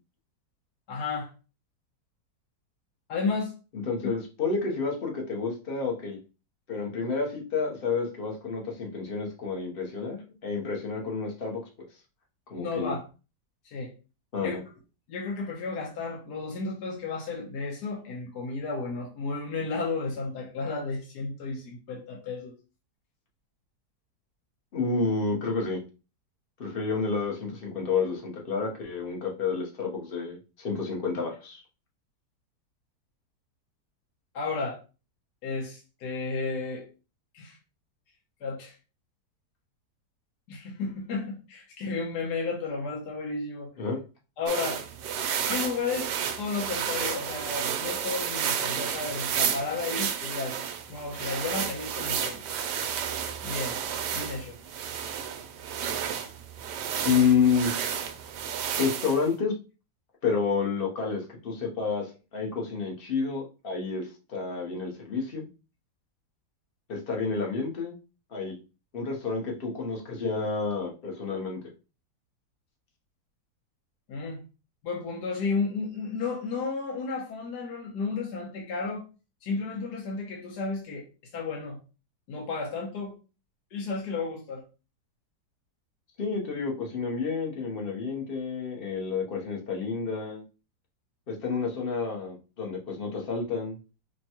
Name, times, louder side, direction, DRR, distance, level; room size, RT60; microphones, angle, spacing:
voice 1, 0.9-1.3 3.1-3.5 4.0-4.1 12.6-13.0 13.6-13.9 14.4-14.6 15.1-22.5 34.3-34.8 35.4-36.8 37.3-37.6 38.4-38.7 40.5-43.7 44.4-44.8 45.5-50.6 50.9-52.4 53.4-53.8 54.1-54.6 74.1-74.4 74.8-79.0 79.4-81.0 81.3-81.8 82.3-83.1 83.7-84.6, left 4 dB, 70° left, -1 dB, 1.4 m, -33 dB
voice 2, 3.9-6.2 6.7-11.6 12.5-12.9 14.3-14.6 24.7-25.8 26.6-31.6 43.8-44.0 57.0-57.7 58.8-59.5 60.2-65.5 66.9-68.0 68.3-68.5 68.9-71.6 86.2-90.4 91.3-93.8, left 5 dB, 40° left, 0 dB, 0.9 m, -29 dB
sound 1, 44.5-59.3, right 8 dB, 80° right, 1.2 m, -32 dB
5.4 x 2.2 x 2.9 m, 0.32 s
omnidirectional pair, 1.9 m